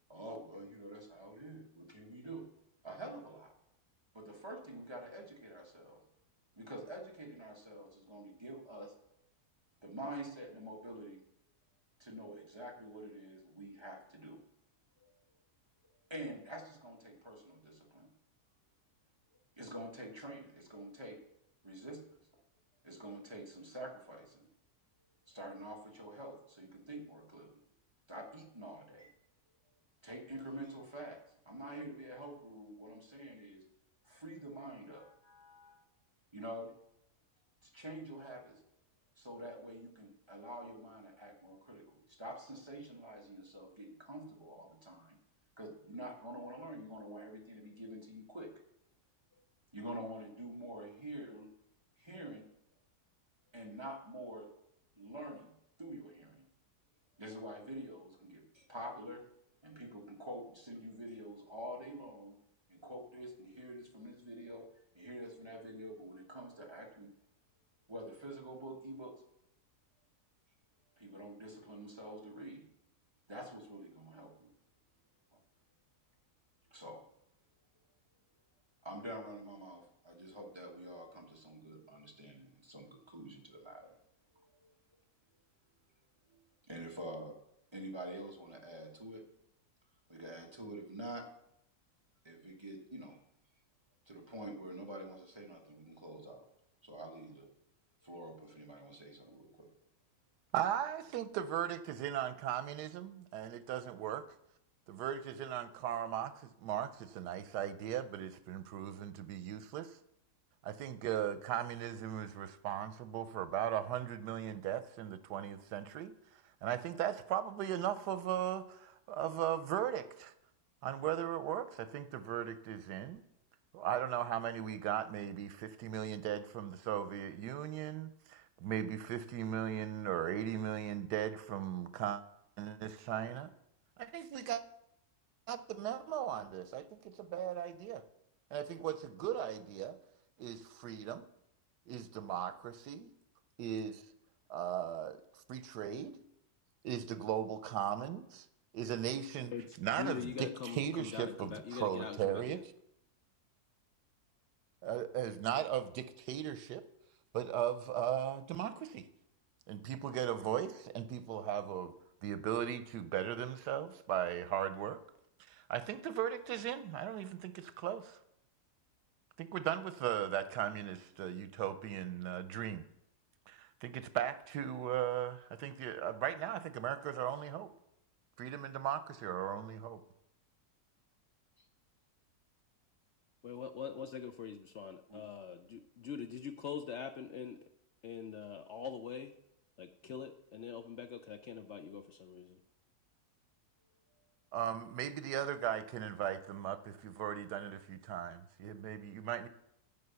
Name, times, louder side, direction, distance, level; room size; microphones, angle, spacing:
voice 1, 0.1-2.5 2.8-3.5 4.1-6.0 6.5-8.9 9.8-11.2 12.0-14.4 15.0-15.2 16.1-18.1 19.6-21.2 21.6-22.2 22.8-24.5 25.3-27.6 28.1-29.1 30.0-33.6 34.0-35.8 36.3-36.7 37.6-38.6 39.2-45.2 45.6-48.5 49.7-51.5 52.0-52.4 53.5-54.5 54.9-56.5 57.2-59.2 59.6-62.4 62.7-64.7 64.9-67.1 67.9-69.1 71.0-72.7 73.3-74.5 75.3-75.4 76.7-77.0 78.8-83.9 84.3-84.7 86.3-87.4 87.7-89.2 90.1-91.2 92.2-93.2 94.1-96.5 96.8-97.5 98.0-99.7 185.1-185.2, right 1 dB, 20° right, 1.2 m, -47 dB
voice 2, 100.5-104.2 104.9-110.0 110.6-116.1 116.6-120.3 120.8-123.2 123.7-132.2 132.6-133.5 134.0-134.6 135.5-138.0 138.5-140.0 140.4-141.3 141.9-143.1 143.6-144.0 144.5-146.2 146.8-148.5 148.7-149.5 149.8-152.6 154.8-156.8 157.3-159.1 159.7-161.9 162.2-165.0 165.5-168.2 169.4-172.8 173.5-177.7 178.4-180.0 194.5-199.5, right 11 dB, 90° right, 1.2 m, -37 dB
voice 3, 149.5-152.6 181.6-181.7 183.4-187.6 188.0-189.3 189.8-192.6, left 7 dB, 65° left, 0.7 m, -43 dB
9.6 x 5.2 x 6.8 m
omnidirectional pair, 1.7 m